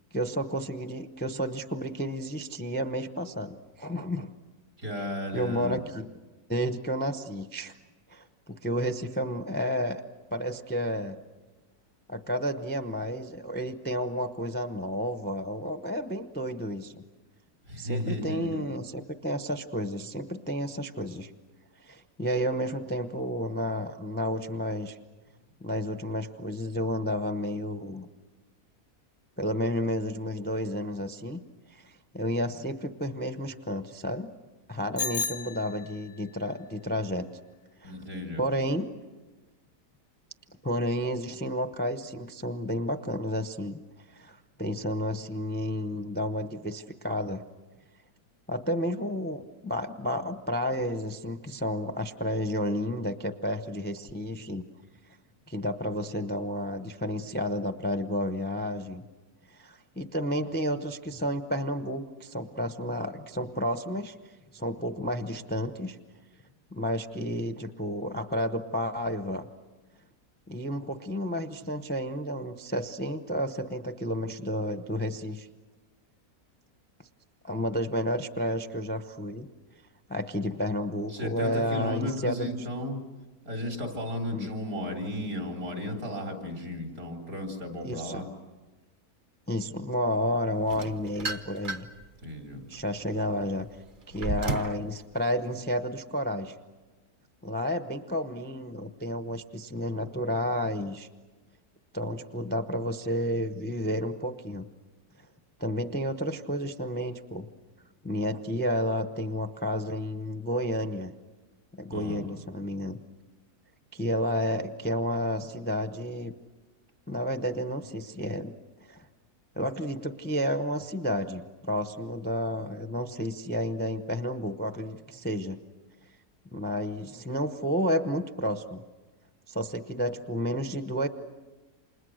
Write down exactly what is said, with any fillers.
que eu só consegui, que eu só descobri que ele existia mês passado. Eu moro Caramba. aqui desde que eu nasci. Porque o Recife é, mu- é- parece que é a cada dia mais ele tem alguma coisa nova. algo- É bem doido isso. Sempre tem, sempre tem essas coisas, sempre tem essas coisas. E aí, ao mesmo tempo, na, na últimas, nas últimas coisas, eu andava meio, pelo menos nos meus últimos dois anos assim, eu ia sempre para os mesmos cantos, sabe? Raramente eu mudava de, de, tra, de trajeto. Entendi. Porém, porém, existem locais sim que são bem bacanas assim, pensando assim em dar uma diversificada. Até mesmo ba- ba- praias assim que são as praias de Olinda, que é perto de Recife, que dá para você dar uma diferenciada da praia de Boa Viagem. E também tem outras que são em Pernambuco, que são próxima, que são próximas, são um pouco mais distantes, mas que, tipo, a Praia do Paiva, e um pouquinho mais distante ainda, uns sessenta a setenta quilômetros do, do Recife. Uma das melhores praias que eu já fui aqui de Pernambuco Setenta é a quilômetros, Enseada dos... então a gente está falando de uma Hum, horinha, uma horinha tá lá rapidinho, então o trânsito é bom para Isso, lá? isso, uma hora, uma hora e meia por aí. Entendi. Já chega lá já, que é a Ens- Praia de Enseada dos Corais. Lá é bem calminho, tem algumas piscinas naturais, então, tipo, dá pra você viver um pouquinho. Também tem outras coisas também, tipo, minha tia, ela tem uma casa em Goiânia, é Goiânia, se eu não me engano, que ela é, que é uma cidade, na verdade eu não sei se é, eu acredito que é uma cidade próximo da, eu não sei se ainda é em Pernambuco, eu acredito que seja. Mas se não for, é muito próximo. Só sei que dá tipo menos de duas.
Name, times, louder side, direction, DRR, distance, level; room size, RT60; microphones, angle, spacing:
voice 1, 0.1-4.3 5.3-6.1 6.5-7.7 8.1-10.0 10.3-11.2 12.1-16.9 17.8-21.3 21.8-25.0 25.6-28.1 29.4-31.4 31.7-34.3 34.7-37.3 37.8-38.0 38.4-38.9 40.6-43.8 44.1-47.4 48.5-54.6 55.5-59.0 59.5-64.1 64.5-66.0 66.7-69.5 70.5-75.5 77.4-79.5 80.1-82.5 84.3-84.5 87.8-88.2 89.5-91.9 92.7-93.7 94.1-96.6 97.4-101.1 101.9-104.7 105.6-107.5 108.0-111.1 111.7-113.0 113.9-116.3 117.1-118.5 118.9-119.1 119.6-125.6 126.5-128.8 129.5-131.1, equal, 10° left, 8 dB, 0.6 m, -31 dB
voice 2, 4.8-5.8 17.7-18.7 37.8-38.4 81.1-83.0 83.4-88.3 92.2-92.6 111.9-112.2, left 1 dB, 65° right, 2 dB, 4.3 m, -34 dB
Bicycle bell, 35.0-36.2, left 4 dB, 90° left, 1.8 m, -33 dB
sound 1, 90.7-92.0 92.6-94.8, right 3 dB, 35° right, 1.0 m, -34 dB
29.0 x 26.5 x 6.4 m, 1.2 s
omnidirectional pair, 1.6 m